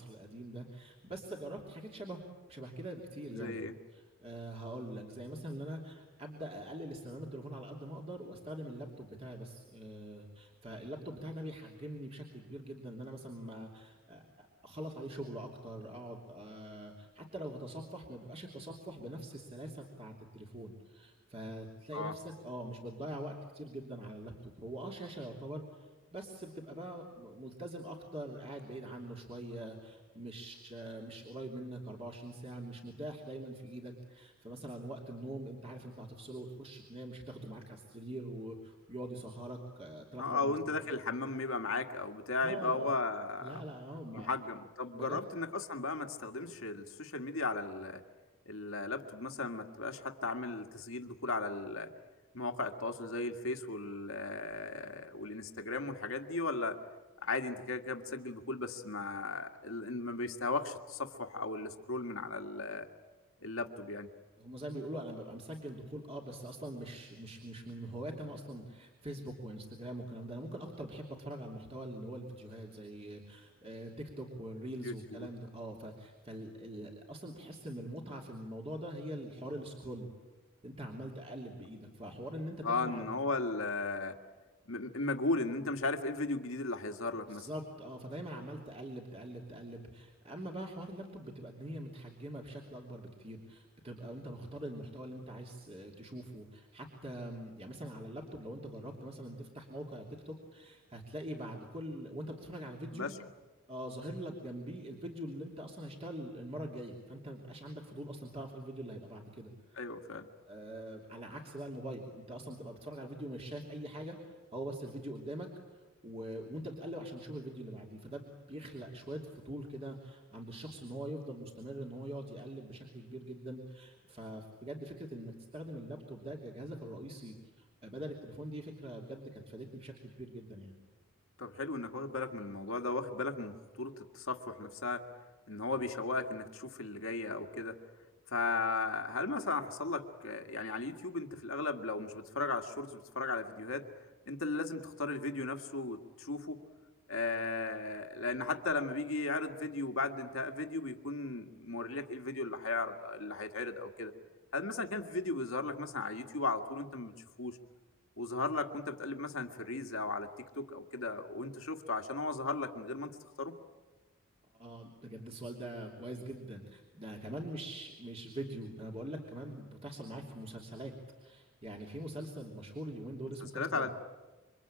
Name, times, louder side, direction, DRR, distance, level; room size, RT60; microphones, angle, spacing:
voice 1, 0.0-2.2 2.5-3.6 3.9-40.8 42.4-42.9 43.4-44.3 44.9-45.3 64.4-80.1 80.6-83.1 87.3-103.1 103.7-109.8 110.5-130.7 164.5-173.9, right 1 dB, 30° right, 0 dB, 2.9 m, -44 dB
voice 2, 3.3-3.7 21.9-22.2 40.2-43.6 44.1-48.0 48.5-51.9 52.3-56.8 57.2-62.9 63.4-64.1 74.8-75.3 82.6-84.2 84.7-87.5 102.9-103.1 109.8-110.3 131.4-135.0 135.5-137.8 138.3-143.9 144.3-146.6 147.1-154.1 154.5-157.1 157.4-157.6 158.2-163.5 173.5-173.9, left 3 dB, 70° left, 5 dB, 1.9 m, -36 dB
27.5 x 24.5 x 8.8 m, 1.2 s
head